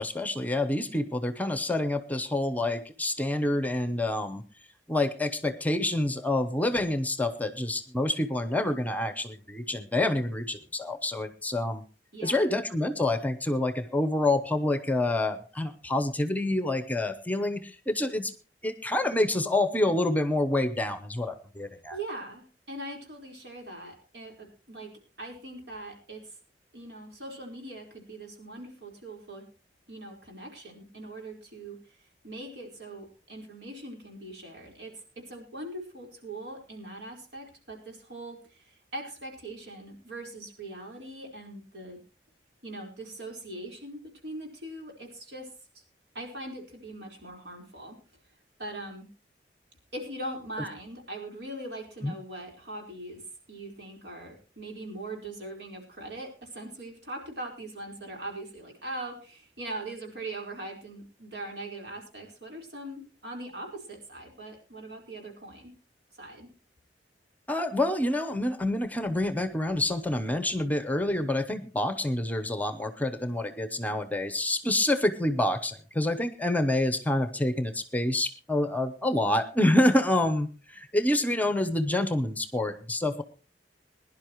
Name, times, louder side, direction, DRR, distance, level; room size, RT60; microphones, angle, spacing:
voice 1, 0.0-4.4 4.9-11.8 12.2-18.3 18.6-22.0 52.0-52.1 67.5-83.2, left 1 dB, 10° left, 12 dB, 0.8 m, -27 dB
voice 2, 12.1-12.5 21.9-24.9 25.2-26.3 26.7-29.4 29.9-42.0 42.6-45.5 46.1-48.0 48.6-49.1 49.9-53.2 53.5-65.7 66.2-66.5, right 1 dB, 75° right, 1 dB, 4.5 m, -41 dB
21.5 x 11.0 x 3.1 m, 0.34 s
head